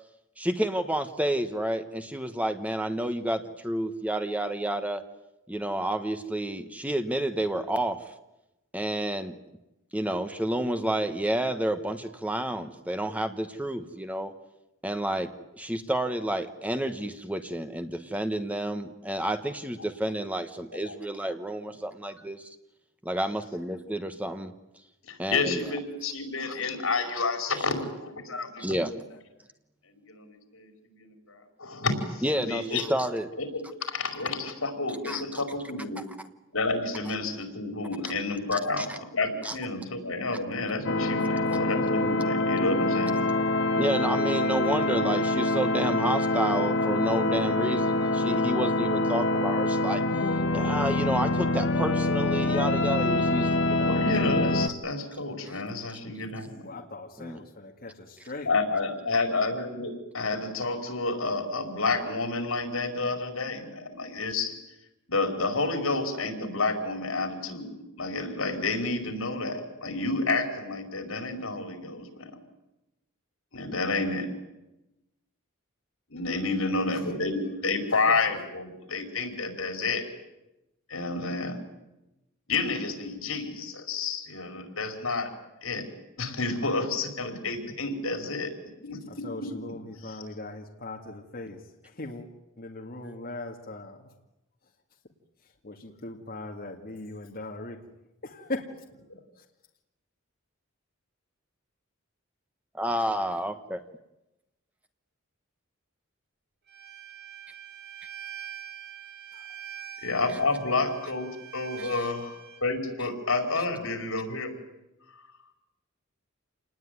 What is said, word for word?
she came up on stage, right? And she was like, man, I know you got the truth, yada, yada, yada. You know, obviously, she admitted they were off. And, you know, Shalom was like, yeah, they're a bunch of clowns. They don't have the truth, you know. And, like, she started, like, energy switching and defending them. And I think she was defending, like, some Israelite room or something like this. Like, I must have missed it or something. And, yeah, she been, she been in I U I C. Yeah. Yeah, no, she started. There's a couple, there's a couple people that used to minister to who in the crowd. Got him, took her out, man. That's what she went. So that's what we went. You know what I'm saying? Yeah, no, I mean, no wonder. Like, she's so damn hostile for no damn reason. She, he wasn't even talking about her. She's like, ah, you know, I took that personally, yada yada. He was using, you know. Yeah, that's that's culture, man. That's how she get it. Well, I thought Sam was finna catch a straight. I, I, I, had, I, I had to talk to a, a, a black woman like that the other day, man. Like, it's the the Holy Ghost ain't the black woman attitude. Like, it, like they need to know that. Like, you acting like that, that ain't the Holy Ghost, man. And that ain't it. And they need to know that. But they they pride, they think that that's it. You know what I'm saying? You niggas need Jesus. You know, that's not it. You know what I'm saying? They think that's it. I told Shalom he finally got his pie to the face. He went in the room last time when she threw pies at me, you, and Don Ricky. Ah, okay. Yeah, I, I blocked Coach on uh, Facebook. I thought I did it over here.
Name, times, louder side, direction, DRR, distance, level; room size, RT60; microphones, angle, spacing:
voice 1, 0.4-5.0 5.5-8.1 8.7-9.3 9.9-14.3 14.8-22.6 23.0-24.5 25.2-25.6 28.6-28.9 32.2-33.3 35.0-35.2 38.0-38.1 38.5-38.9 39.4-39.6 41.5-41.6 43.7-50.0 50.5-54.0 55.5-55.6 55.9-56.0 57.2-57.4 102.7-103.8 111.8-111.9, right 1 dB, 5° right, 8 dB, 1.2 m, -30 dB
voice 2, 25.0-28.9 29.9-32.9 33.4-33.6 33.9-36.0 36.5-43.2 53.8-56.7 58.4-64.5 65.1-72.3 73.5-74.3 76.1-80.0 80.9-81.6 82.5-85.3 85.6-85.8 86.2-88.5 88.8-89.0 90.0-90.2 110.0-114.5, left 3 dB, 80° left, 5 dB, 5.1 m, -30 dB
sound 1, 40.8-54.7, left 2 dB, 60° left, 1.6 m, -25 dB
voice 3, 56.6-58.5 76.6-77.2 78.1-78.2 89.1-92.3 92.6-94.1 95.6-97.8 98.2-98.7 109.3-109.6, left 2 dB, 45° left, 1 dB, 2.2 m, -39 dB
Bowed string instrument, 106.7-112.6, right 10 dB, 50° right, 4.9 m, -44 dB
28.0 x 19.5 x 9.6 m, 0.94 s
head